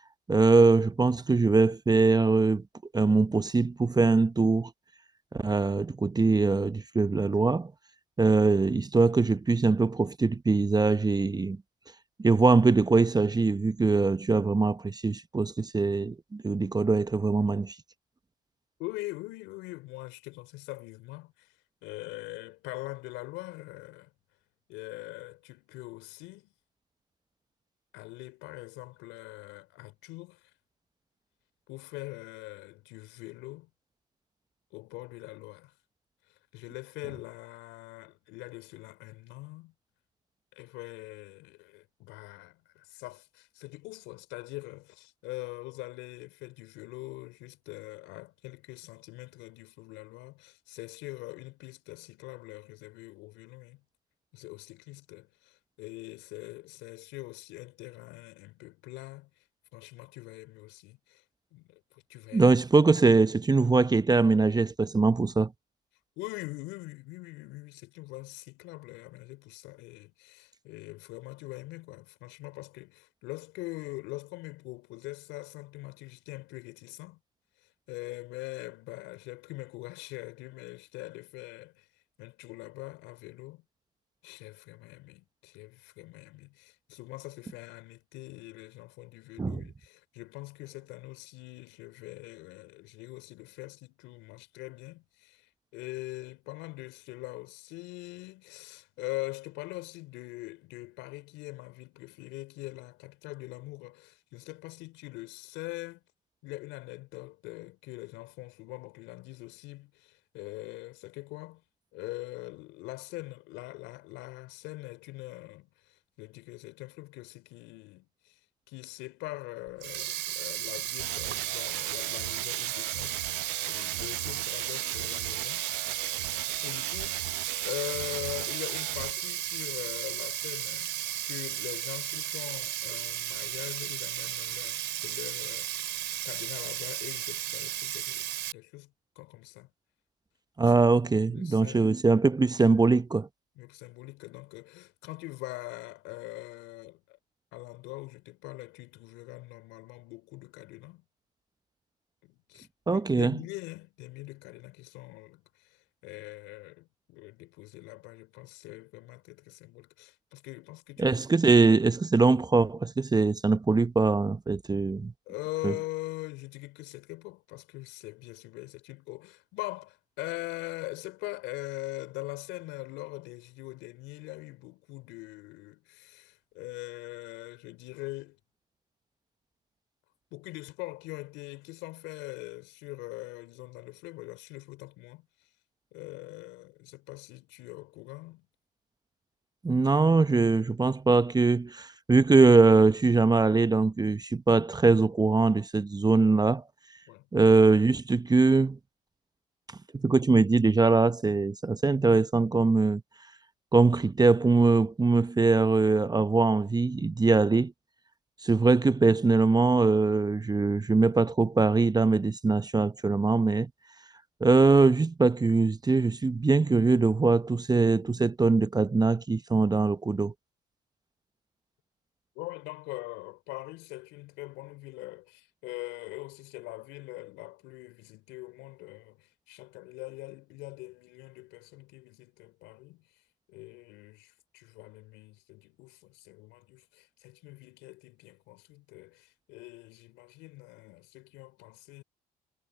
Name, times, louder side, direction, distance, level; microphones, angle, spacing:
voice 1, 0.3-2.6 2.9-4.7 5.3-7.7 8.2-11.6 12.2-17.7 62.3-65.5 89.4-89.6 140.6-143.3 152.9-153.3 161.0-165.1 165.6-165.7 189.6-196.6 197.3-198.8 199.9-203.0 203.7-207.7 208.4-213.7 214.4-220.3, right 3 dB, 20° right, 0.9 m, -22 dB
voice 2, 18.8-21.6 21.8-24.1 24.7-26.5 27.9-30.5 31.7-33.7 34.7-35.7 36.5-39.7 40.5-53.8 54.3-59.3 59.7-61.2 61.5-62.5 66.2-77.2 77.9-81.9 82.2-83.6 84.2-106.0 106.4-111.6 111.9-118.4 118.7-125.6 126.6-131.0 131.3-135.7 136.2-139.7 140.6-140.8 141.3-142.0 143.5-147.2 147.5-151.0 152.2-161.7 165.3-178.4 180.3-185.3 185.9-188.5 197.1-197.3 222.3-233.0 233.5-242.0, left 21 dB, 80° left, 4.4 m, -43 dB
Sink (filling or washing), 119.7-138.5, right 12 dB, 65° right, 3.5 m, -34 dB
sound 1, 121.0-129.1, right 22 dB, 85° right, 0.9 m, -38 dB
hypercardioid pair, 60°, 19 cm